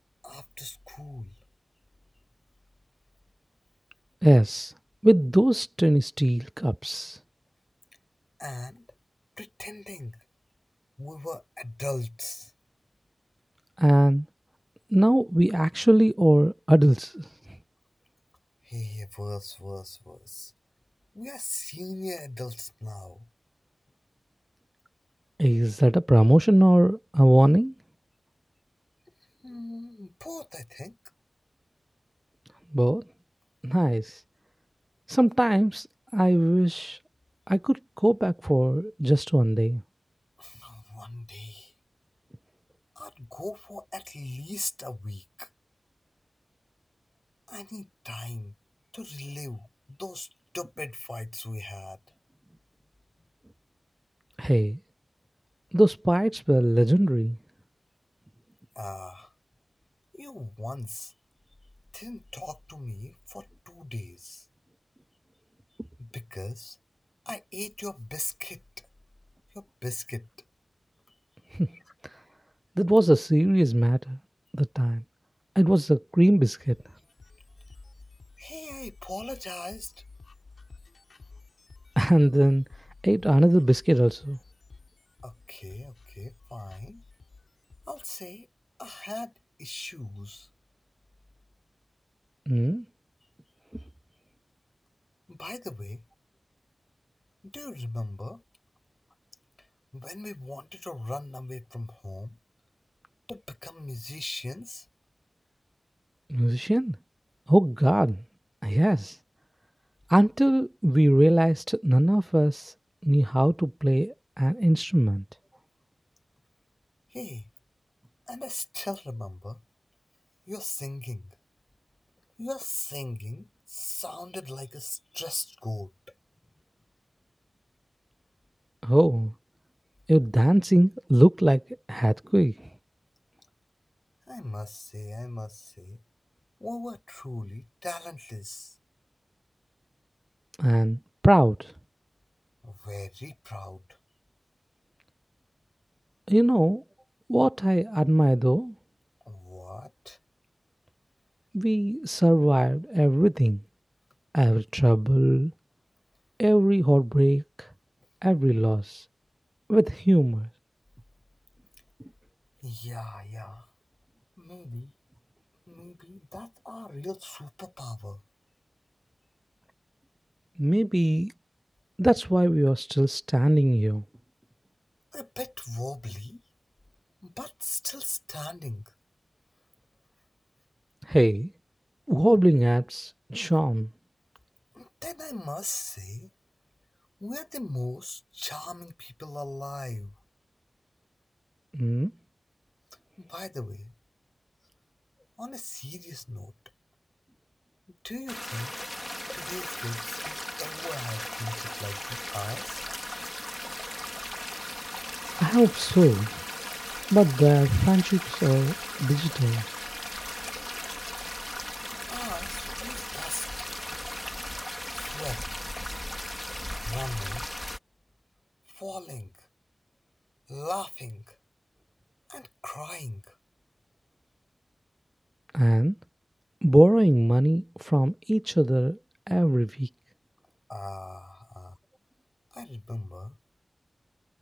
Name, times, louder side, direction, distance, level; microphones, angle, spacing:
voice 1, 0.2-1.4 8.4-8.9 9.4-10.2 11.0-12.5 18.6-20.5 21.1-23.3 29.4-31.0 40.4-41.7 43.0-45.5 47.5-48.5 48.9-50.3 50.5-52.0 58.8-59.3 60.1-61.1 61.9-64.5 66.0-66.8 67.3-68.9 69.5-70.3 78.4-79.9 85.2-87.0 87.9-88.5 88.8-89.3 89.6-90.5 95.3-96.0 97.4-98.4 99.9-102.4 103.3-104.9 117.1-117.5 118.3-119.6 120.5-121.3 122.4-125.9 134.3-136.0 136.6-138.8 142.6-143.8 149.3-150.2 162.6-163.7 164.4-164.9 165.7-168.2 175.1-176.4 177.2-178.9 184.7-186.3 187.2-190.1 193.2-193.9 195.4-196.5 197.9-198.9 199.3-202.8 206.7-207.1 212.1-213.5 214.9-215.4 216.8-217.5 218.7-219.5 220.5-221.4 222.3-223.4 230.7-231.8 232.5-233.3, left 2 dB, 30° left, 7.3 m, -38 dB
voice 2, 4.2-4.7 5.0-7.2 13.8-14.3 14.9-17.3 25.4-27.7 32.7-33.0 33.6-34.2 35.1-35.9 36.1-37.0 37.5-39.8 54.4-54.8 55.7-57.4 71.5-71.7 72.0-72.2 72.8-74.2 74.5-75.0 75.6-76.8 82.0-82.6 83.0-84.4 92.5-92.8 106.3-107.0 107.5-108.2 108.6-109.2 110.1-112.7 113.0-115.2 128.8-129.3 130.1-131.6 131.9-132.5 140.6-141.7 146.3-146.8 147.3-148.7 151.5-153.6 154.3-155.5 156.4-157.7 158.2-159.1 159.7-160.5 170.6-171.3 172.0-174.0 181.1-181.5 182.1-183.9 191.7-192.1 205.4-206.3 207.1-209.6 225.5-226.0 226.6-229.0 229.3-229.9, right 1 dB, 15° right, 0.5 m, -21 dB
sound 1, 76.6-88.0, left 4 dB, 75° left, 6.3 m, -53 dB
sound 2, 198.3-217.8, left 1 dB, 15° left, 2.4 m, -37 dB
wide cardioid pair, 65°, 0 cm